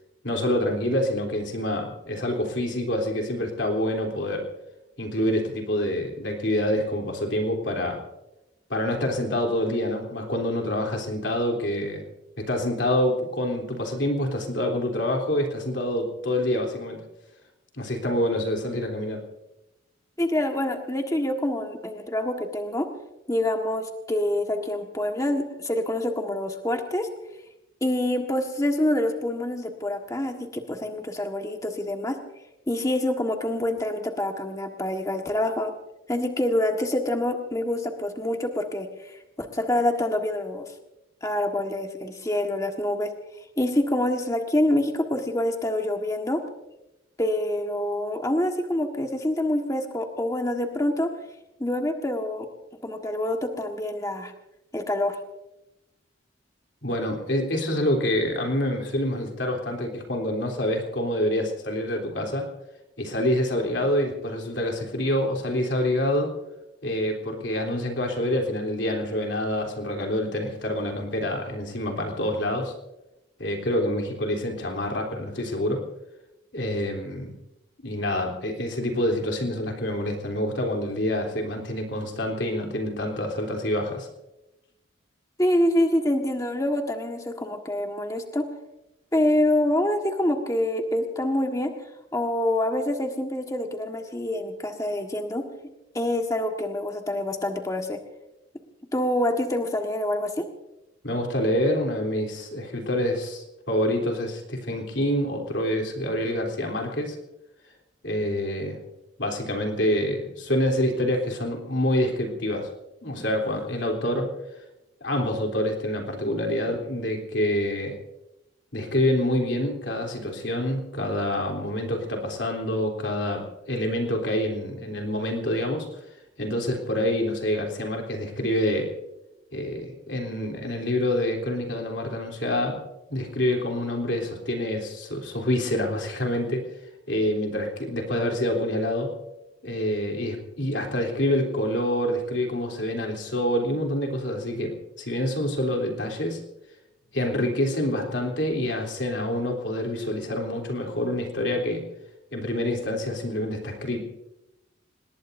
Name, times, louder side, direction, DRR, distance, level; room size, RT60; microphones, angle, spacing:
voice 1, 0.2-4.5 5.0-8.0 8.7-12.0 12.4-17.0 17.7-19.2 56.8-62.5 63.0-66.3 66.8-72.7 73.4-75.8 76.5-77.3 77.8-84.1 101.0-107.2 108.0-108.8 109.2-112.7 113.0-114.3 115.0-118.0 118.7-125.9 126.4-128.9 129.5-132.8 133.1-136.6 137.1-139.1 139.6-146.4 147.1-151.8 152.3-154.0, left 1 dB, 65° left, 2 dB, 3.5 m, -27 dB
voice 2, 20.2-22.9 23.3-27.1 27.8-32.2 32.7-35.7 36.1-40.7 41.2-43.1 43.6-46.4 47.2-51.1 51.6-52.5 52.8-54.3 54.7-55.2 85.4-88.5 89.1-91.7 92.1-98.0 98.9-100.5, left 1 dB, 15° left, 3 dB, 1.5 m, -26 dB
27.0 x 20.0 x 2.7 m, 0.93 s
head